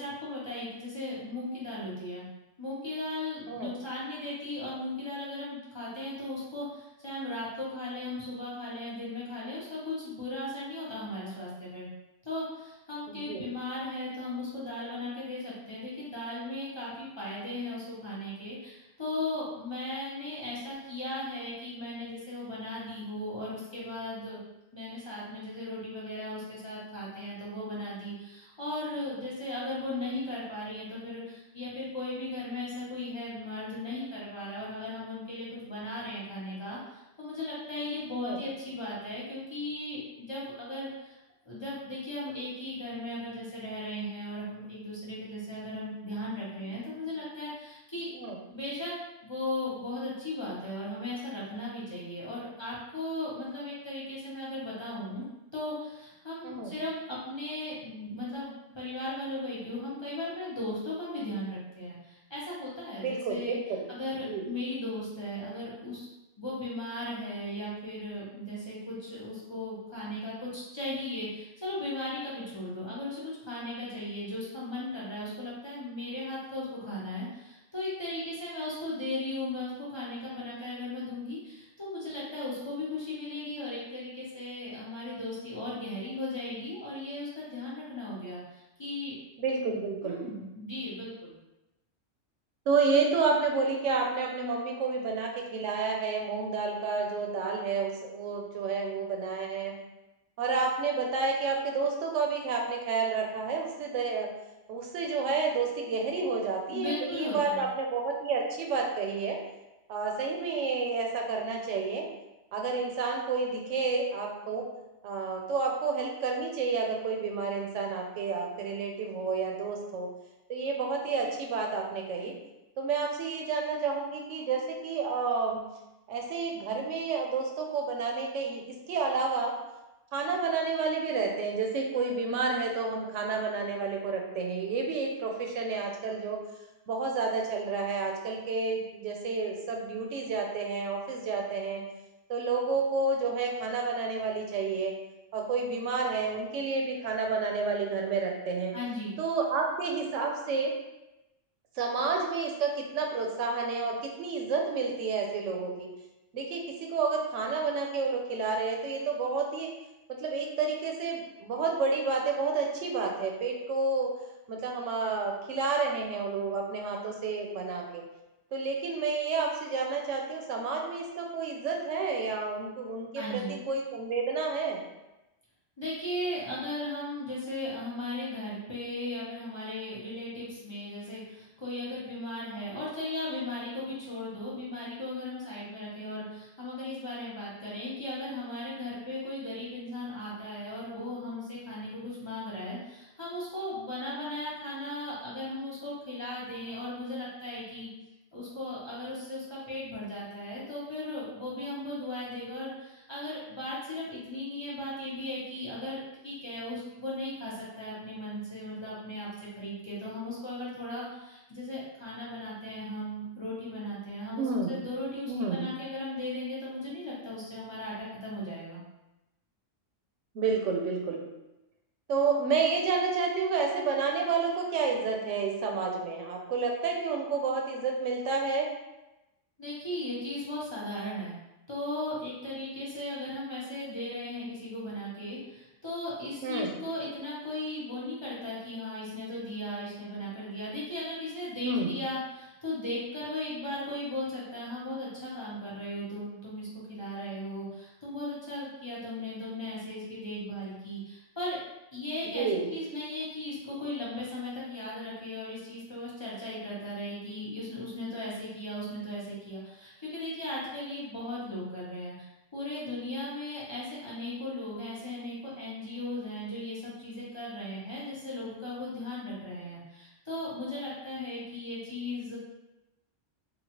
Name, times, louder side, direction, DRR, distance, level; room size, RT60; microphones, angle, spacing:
voice 1, 0.0-2.2 2.6-11.9 12.2-24.4 24.7-41.2 41.4-48.1 48.5-48.9 49.2-55.2 55.5-63.6 63.9-66.1 66.4-89.1 89.6-89.7 90.0-91.4 106.7-107.7 148.7-149.1 173.2-173.6 175.8-197.9 198.3-218.8 229.6-231.3 231.7-251.6 251.9-272.4, left 1 dB, 30° left, -7 dB, 0.5 m, -37 dB
voice 2, 13.1-13.5 38.2-38.4 48.2-48.4 56.4-56.7 63.0-63.6 64.3-64.4 89.4-90.2 92.7-99.7 100.4-104.3 104.7-109.4 109.9-112.1 112.5-114.6 115.0-120.1 120.5-122.3 122.8-125.6 126.1-129.5 130.1-136.4 136.9-141.8 142.3-144.9 145.3-148.7 149.2-150.7 151.8-155.9 156.3-159.7 160.2-164.1 164.5-168.0 168.5-173.4 173.7-174.8 214.4-214.7 215.3-215.6 220.3-221.2 222.1-228.7 236.4-236.7 241.6-241.9 252.3-252.7, right 4 dB, 85° right, 2 dB, 0.9 m, -30 dB
2.9 x 2.3 x 2.8 m, 0.95 s
omnidirectional pair, 1.2 m